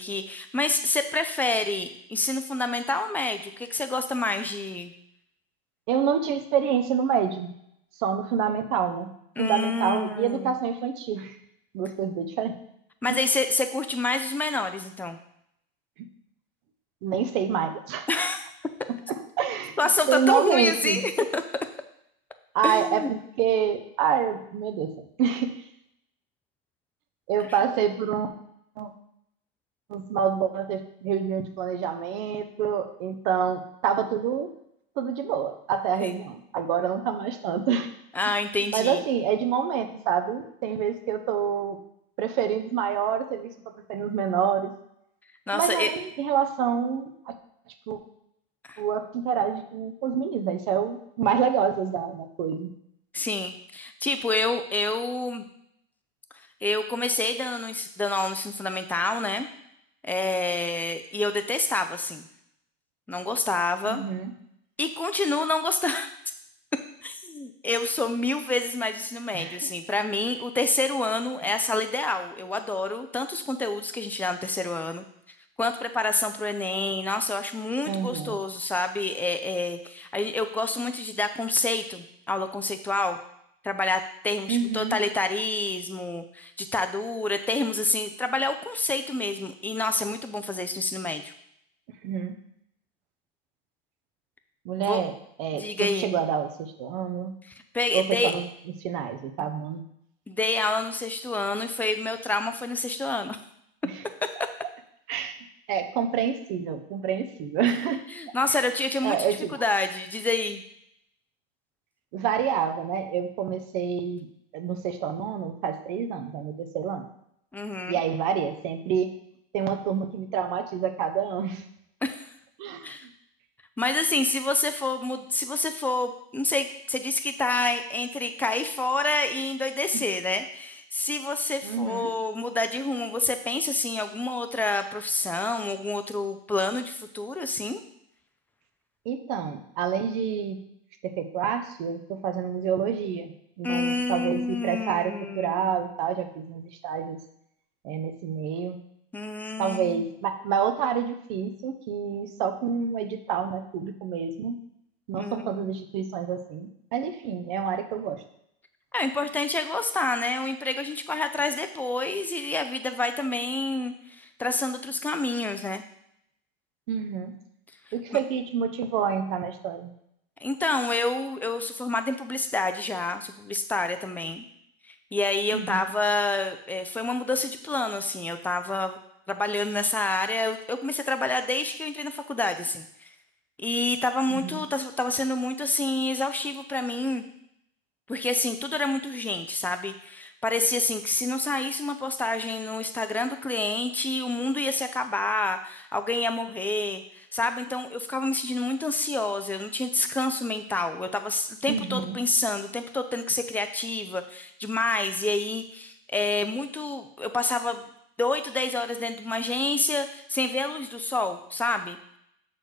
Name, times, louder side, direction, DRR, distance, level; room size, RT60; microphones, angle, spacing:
voice 1, 0.0-4.9 9.4-10.5 13.0-15.2 18.1-18.4 19.8-21.0 21.3-21.4 22.6-23.1 36.0-36.1 38.1-39.0 45.5-45.9 48.7-48.8 53.1-55.4 56.6-59.5 60.0-62.2 63.1-64.0 64.8-66.1 67.0-75.0 75.6-83.2 83.6-91.3 94.8-95.0 95.5-96.1 97.7-98.3 99.4-99.5 100.3-103.4 108.1-109.2 109.5-110.6 117.5-118.0 122.0-122.3 122.8-123.1 123.8-137.8 143.6-145.7 149.1-150.1 155.2-155.8 158.9-165.8 170.4-174.5 174.9-179.0 179.3-182.9 183.6-187.2 188.1-207.9 208.2-212.0, left 2 dB, 5° left, 8 dB, 0.5 m, -28 dB
voice 2, 5.9-7.5 8.0-9.1 9.4-11.3 11.7-12.6 13.1-13.2 16.0-16.1 17.0-18.1 18.9-19.8 20.1-21.0 22.5-24.9 25.2-25.6 27.3-28.3 28.8-28.9 29.9-34.5 35.0-37.9 38.7-41.8 42.2-44.7 45.5-47.3 47.9-48.0 48.8-52.7 63.8-64.3 69.3-69.6 77.9-78.4 84.5-85.0 92.0-92.4 94.6-97.4 97.9-98.4 98.8-99.8 103.8-103.9 105.1-105.4 105.7-108.0 108.5-108.6 109.0-109.7 112.1-114.3 114.5-117.1 117.9-119.1 119.5-121.6 122.6-122.9 129.9-130.0 131.6-132.1 139.0-140.6 141.0-143.3 143.6-147.2 147.8-148.8 149.6-154.6 155.1-158.2 166.9-167.3 167.9-169.9 175.5-175.9 184.3-184.6 201.7-202.2, right 8 dB, 55° right, 7 dB, 1.0 m, -27 dB
6.5 x 4.3 x 4.9 m, 0.73 s
hypercardioid pair, 115°, 29 cm